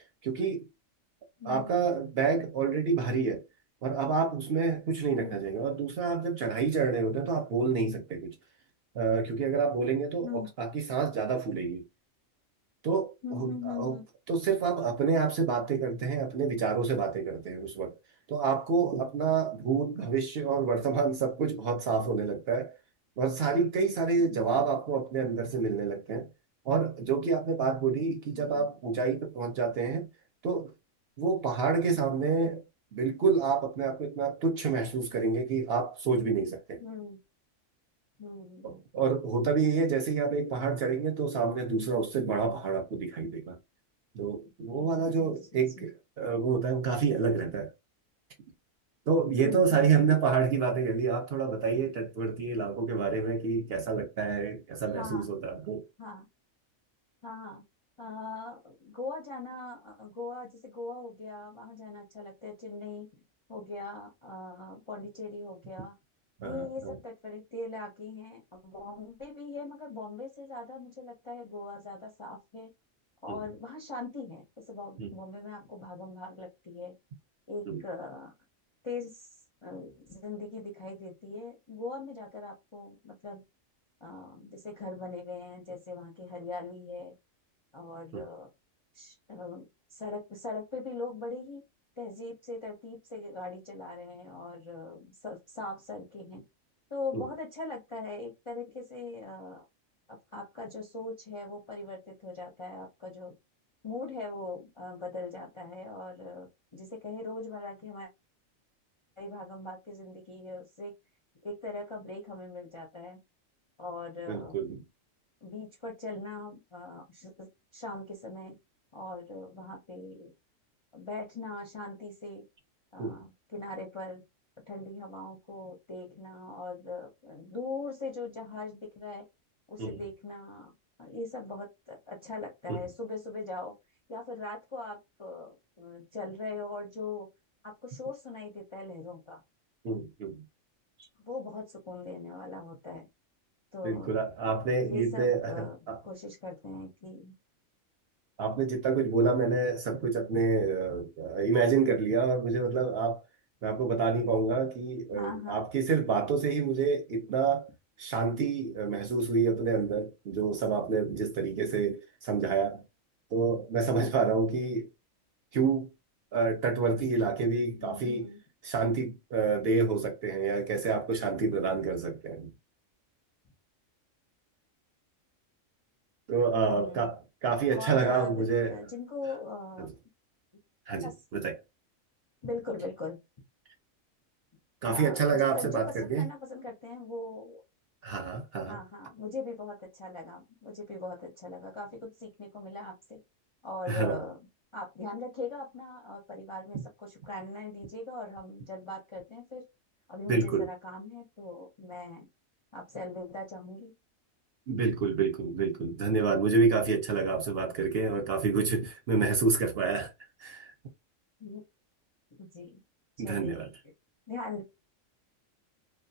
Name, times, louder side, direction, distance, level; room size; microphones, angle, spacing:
voice 1, 0.2-0.6 1.5-3.4 3.8-8.3 8.9-11.8 12.8-13.1 13.4-13.9 14.3-17.9 18.3-22.7 23.2-26.3 26.7-30.1 30.4-30.7 31.2-32.6 32.9-36.8 38.6-43.6 44.1-47.7 49.1-55.8 66.4-67.0 73.3-73.4 75.0-75.1 77.7-77.8 88.1-88.2 97.1-97.3 114.3-114.8 123.0-123.2 129.8-130.0 132.7-132.8 139.8-140.4 143.8-146.0 148.4-153.2 153.6-157.7 158.0-162.8 163.3-164.9 165.5-165.9 166.3-168.3 168.6-172.5 176.3-177.2 177.4-178.8 179.8-179.9 180.9-181.5 184.8-186.2 188.0-188.8 193.9-194.2 200.3-200.7 204.7-210.1 210.4-210.7 213.2-213.7, right 5 dB, 60° right, 0.8 m, -28 dB
voice 2, 1.4-1.7 5.2-5.4 10.2-10.5 13.2-14.0 24.2-24.7 28.3-28.8 36.8-37.2 38.2-38.8 44.7-45.9 49.4-50.1 54.8-55.4 56.0-56.3 57.2-57.6 58.0-63.1 63.5-65.9 66.4-72.7 73.2-76.9 77.5-78.3 78.8-79.3 79.6-83.4 84.0-87.1 87.7-88.5 88.9-91.6 92.0-96.4 96.9-99.7 100.1-103.3 103.8-108.1 109.2-110.9 111.4-113.2 113.8-114.6 115.4-118.6 118.9-120.3 120.9-122.4 122.9-124.2 124.7-129.3 129.7-130.7 131.0-133.7 134.1-137.3 137.6-139.4 141.2-143.1 143.7-145.8 146.0-147.3 155.1-155.6 167.8-168.4 176.5-177.1 177.7-179.9 181.0-181.2 182.4-183.2 184.8-187.6 188.7-193.2 193.6-194.4 194.7-199.6 200.1-202.3 202.7-203.9 211.4-211.6 212.4-212.8 213.2-213.7 214.3-214.6, left 3 dB, 45° left, 0.4 m, -41 dB
2.4 x 2.3 x 2.6 m
omnidirectional pair, 1.4 m